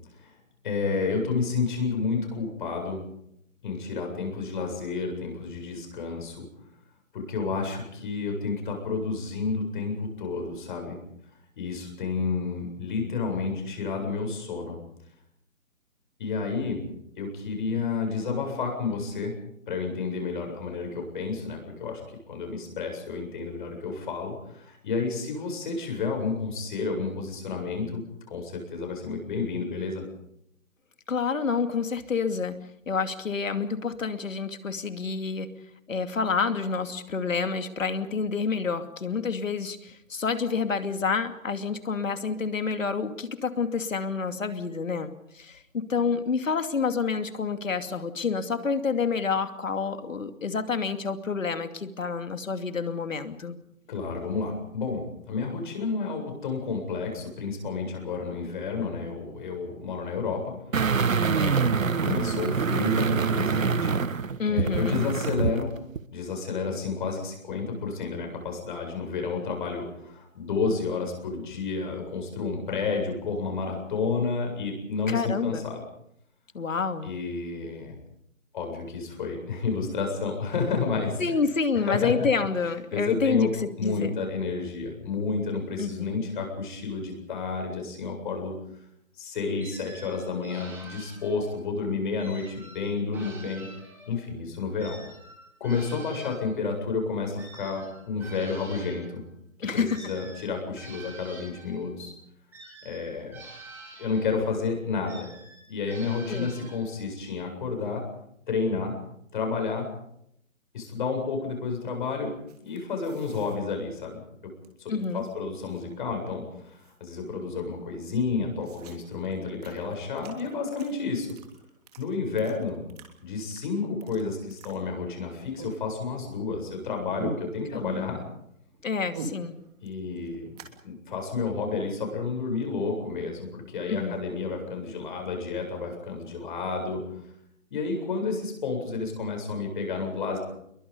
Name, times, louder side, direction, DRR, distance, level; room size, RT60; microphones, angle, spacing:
voice 1, 0.6-3.0 3.6-6.5 7.1-11.0 11.6-14.8 16.2-16.8 17.2-19.4 19.7-30.1 53.9-60.8 61.1-63.9 64.5-65.8 66.1-75.8 77.0-78.0 78.5-81.4 81.7-82.3 82.9-83.5 83.8-88.6 89.2-93.7 94.1-95.0 95.6-99.2 99.6-102.1 102.8-103.4 104.0-105.3 105.7-108.0 108.5-109.0 109.3-109.9 110.7-112.3 112.6-114.5 114.8-121.3 122.0-122.8 123.2-128.2 129.8-130.6 130.8-137.0 137.7-140.4, left 4 dB, 35° left, 3 dB, 7.9 m, -31 dB
voice 2, 31.1-32.6 32.9-35.5 35.9-53.6 64.4-65.0 75.1-75.6 76.5-77.1 81.2-83.5 83.8-84.1 85.8-86.1 99.6-100.0 106.3-106.5 114.9-115.2 127.7-128.1 128.8-129.6 133.9-134.2, left 5 dB, 70° left, 8 dB, 2.7 m, -28 dB
Digit Drill, 60.7-65.6 66.0-66.1, right 5 dB, 70° right, 1.5 m, -25 dB
sound 1, 89.6-91.6 92.2-94.3 94.8-99.1 99.9-101.9 102.5-104.5 105.1-107.0, right 3 dB, 5° right, 5.5 m, -47 dB
sound 2, 112.5-114.7 115.0-116.0 116.3-116.4 116.6-117.3 117.7-117.8 118.1-125.3 125.6-126.3 126.6-128.1 128.4-130.8, right 3 dB, 30° right, 3.2 m, -44 dB
27.5 x 23.0 x 5.4 m, 0.75 s
hypercardioid pair, 160°, 40 cm